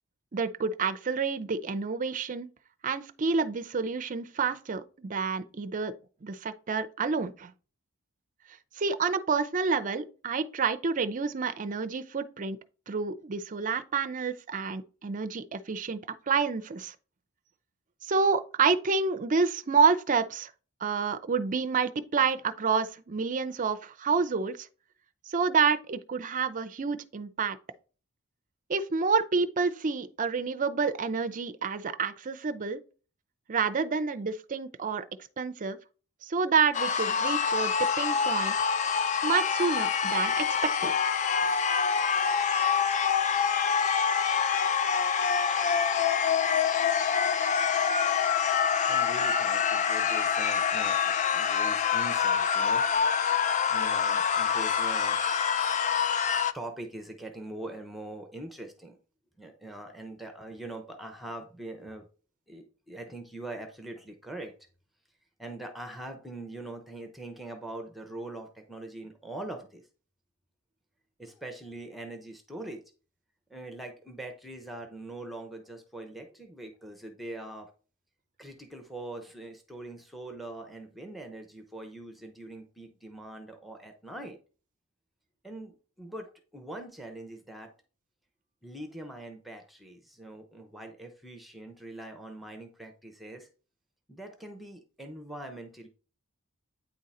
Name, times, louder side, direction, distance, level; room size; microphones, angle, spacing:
voice 1, 0.3-2.5 2.8-5.9 6.2-7.5 8.8-12.6 12.9-16.0 16.3-16.9 18.0-20.5 20.8-24.7 25.3-27.6 28.7-32.8 33.5-35.0 35.4-35.8 36.2-38.5 39.2-40.9, right 5 dB, 35° right, 0.5 m, -28 dB
sound 1, 36.7-56.5, left 7 dB, 35° left, 0.3 m, -26 dB
voice 2, 48.9-53.0 53.7-55.2 56.5-59.0 59.4-62.1 62.5-64.5 65.4-69.8 71.2-72.8 73.5-77.7 78.4-84.4 85.4-87.7 88.6-93.5 94.1-95.9, right 1 dB, ahead, 0.7 m, -42 dB
9.0 x 3.8 x 4.2 m
head